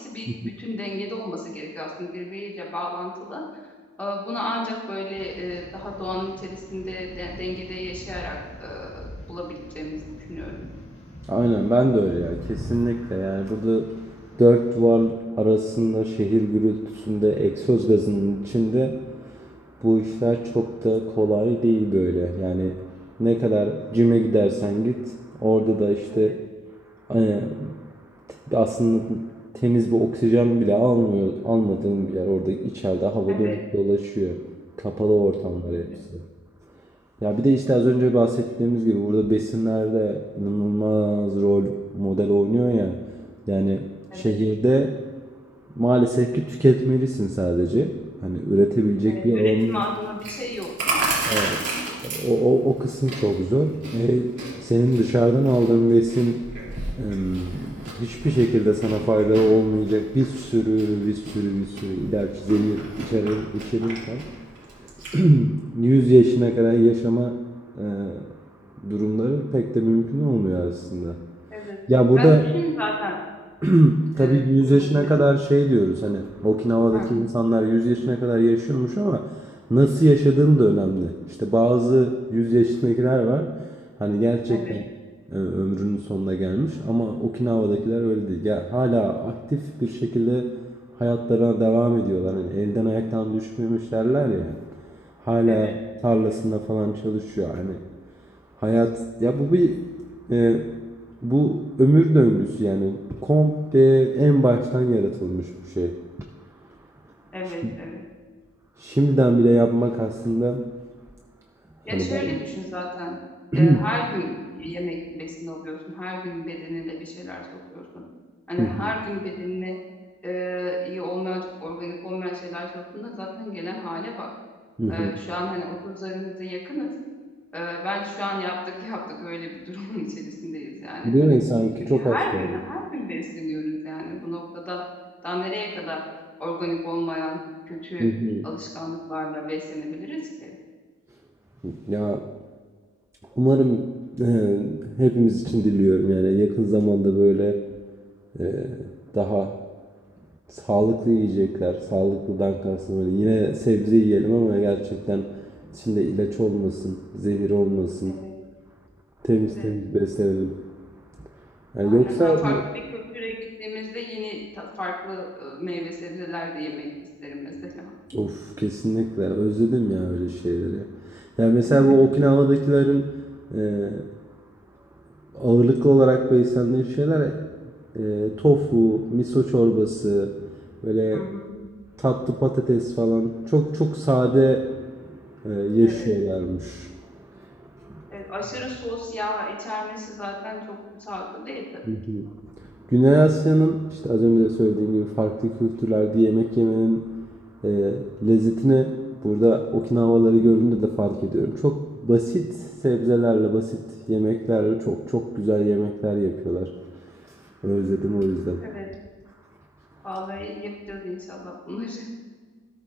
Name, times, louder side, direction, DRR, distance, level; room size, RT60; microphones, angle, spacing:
voice 1, 0.0-3.6 4.0-10.6 26.1-26.4 33.3-33.6 35.4-36.1 44.1-44.4 49.0-52.0 71.5-71.8 72.1-73.2 74.1-75.1 76.9-77.1 84.5-84.8 95.4-95.8 107.3-108.0 111.8-113.2 113.5-117.5 117.7-118.0 118.5-119.8 120.2-124.3 124.9-126.9 127.5-131.4 131.8-134.8 135.2-136.0 136.4-137.4 137.7-138.1 138.4-140.6 158.0-158.3 159.4-159.7 161.8-166.9 167.2-167.9 171.6-172.1 181.1-181.5 185.8-186.1 188.1-190.8 191.1-191.8 208.6-208.9 210.0-212.1, left 1 dB, 5° left, -4 dB, 2.3 m, -32 dB
sound 1, 5.1-15.1, equal, 25° left, 1.6 m, -41 dB
voice 2, 11.3-13.9 14.4-19.0 19.8-22.9 23.2-26.4 27.1-27.8 28.5-29.3 29.5-34.5 34.8-36.2 37.2-43.0 43.5-45.0 45.8-49.8 51.3-51.6 52.1-56.5 57.0-64.3 65.1-67.4 67.8-68.3 68.8-71.2 71.9-72.5 73.6-79.4 79.7-83.6 84.0-84.8 85.3-90.6 91.0-94.6 95.2-95.7 96.0-97.8 98.6-99.9 100.3-100.8 101.2-106.0 108.8-110.7 111.9-112.3 113.5-113.8 118.6-118.9 124.8-125.2 131.0-132.2 138.0-138.4 141.6-142.3 143.4-147.7 148.3-148.9 149.1-149.5 150.5-155.3 155.7-158.2 159.3-160.6 161.7-162.6 168.1-173.2 173.5-174.1 175.3-177.5 177.9-180.4 180.8-181.3 182.0-185.2 185.4-186.9 191.9-192.3 192.9-197.1 197.6-206.7 207.6-208.6, right 1 dB, 15° right, 4 dB, 0.4 m, -21 dB
Chewing mastication, 49.6-65.2, right 2 dB, 55° right, 3.5 m, -33 dB
13.5 x 12.5 x 2.8 m, 1.5 s
head